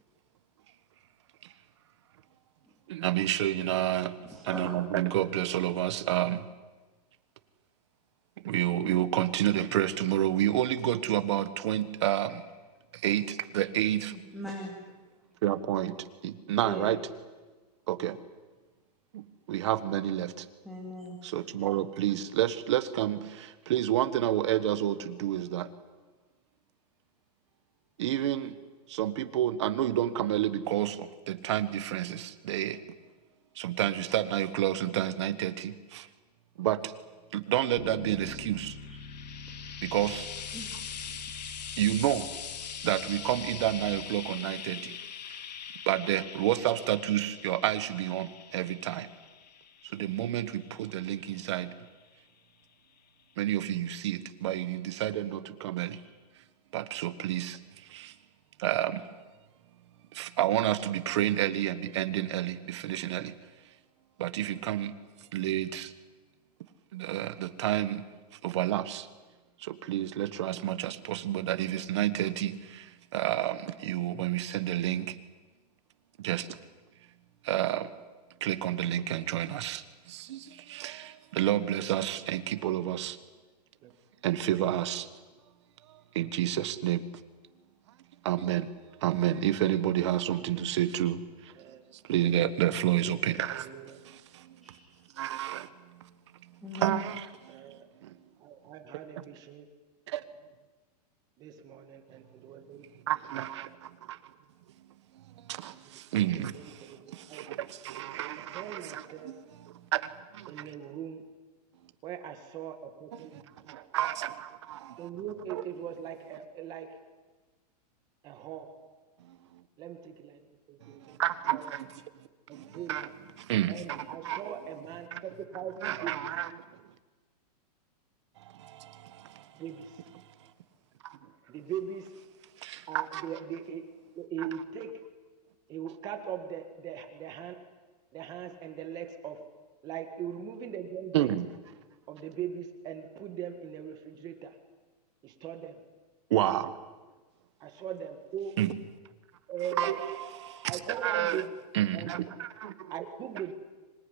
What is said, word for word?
I mean, sure, you know, I know, and God bless all of us. Um, we will, we will continue the prayers tomorrow. We only got to about twenty, um, eight, the eighth prayer point. Nine, right? Okay. We have many left. Amen. So tomorrow, please, let's let's come. Please, one thing I will urge us all to do is that even some people, I know you don't come early because of the time differences. They sometimes we start nine o'clock, sometimes nine thirty. But don't let that be an excuse, because you know that we come either nine o'clock or nine thirty. But the WhatsApp status, your eyes should be on every time. So the moment we put the link inside, many of you, you see it, but you decided not to come early. But so please, um, I want us to be praying early and be ending early, be finishing early. But if you come late, the, the time overlaps. So please, let's try as much as possible that if it's nine thirty, um, you when we send the link, just uh, click on the link and join us. The Lord bless us and keep all of us and favor us. In Jesus' name, amen. Amen. If anybody has something to say too, please, the, the floor is open. I had a vision this morning and it was mm. in the room where I saw a person. The room, it, it was like a like a hall. Let me take it like this. Mm. And I saw a man sacrificing babies. The babies, uh, they, they, they, he will take, he will cut off the, the, the hand, the hands and the legs of, like he will removing the genitals mm. of the babies and put them in a refrigerator. He stored them. Wow. I saw them. So, mm. uh, I saw them. Mm. I took the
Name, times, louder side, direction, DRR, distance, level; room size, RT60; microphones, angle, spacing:
voice 1, 2.9-4.1 4.4-6.5 8.4-12.4 12.9-14.1 15.4-17.0 17.9-18.2 19.1-20.5 21.2-25.7 28.0-28.5 28.9-32.8 33.5-36.1 36.6-36.9 37.3-38.8 39.8-40.3 40.7-40.9 41.8-42.3 42.8-44.9 45.3-45.4 45.9-49.1 49.9-51.7 53.4-56.0 56.7-58.1 58.6-59.1 60.1-63.3 64.2-64.9 65.3-65.9 66.9-68.0 68.4-69.1 69.6-75.2 76.2-76.6 77.4-77.9 78.4-83.2 84.2-85.1 86.1-87.0 88.2-88.7 89.0-91.5 92.0-93.7 94.0-94.6 95.2-95.7 96.7-97.6 98.0-98.2 100.1-100.2 103.1-104.2 105.5-109.4 109.6-110.7 113.3-115.1 115.5-115.6 119.3-119.4 120.8-121.9 122.5-123.1 123.4-124.4 125.8-126.5 128.4-129.5 131.0-131.2 132.6-133.2 141.1-141.5 146.3-146.7 148.6-148.7 149.8-151.4 151.7-152.9, right 12 dB, 40° right, 12 dB, 1.4 m, -30 dB
voice 2, 4.2-4.7 14.1-14.8 16.6-16.9 20.6-21.2 40.5-40.9 94.6-94.7 96.6-97.1, equal, ahead, -4 dB, 2.3 m, -39 dB
Bass guitar, 37.8-44.0, left 3 dB, 50° left, 2.7 m, -46 dB
Frying (food), 38.6-52.0 53.0-53.1, left 8 dB, 75° left, 2.5 m, -43 dB
voice 3, 93.4-94.0 97.5-97.8 98.4-99.7 101.4-103.0 105.8-105.9 106.3-107.5 108.2-109.4 110.5-111.2 112.0-113.5 115.0-117.0 118.2-118.8 119.8-120.4 120.7-121.1 121.5-121.6 122.5-123.1 123.7-126.2 129.6-130.0 131.5-132.2 132.9-135.1 135.7-137.6 138.1-139.4 139.8-141.3 142.1-144.6 145.2-145.8 147.6-148.7 149.5-150.0 150.6-151.5 151.9-152.1 152.9-153.5, right 9 dB, 20° right, 6 dB, 1.8 m, -40 dB
25.5 x 18.5 x 9.9 m, 1.3 s
supercardioid pair, 180°, 21 cm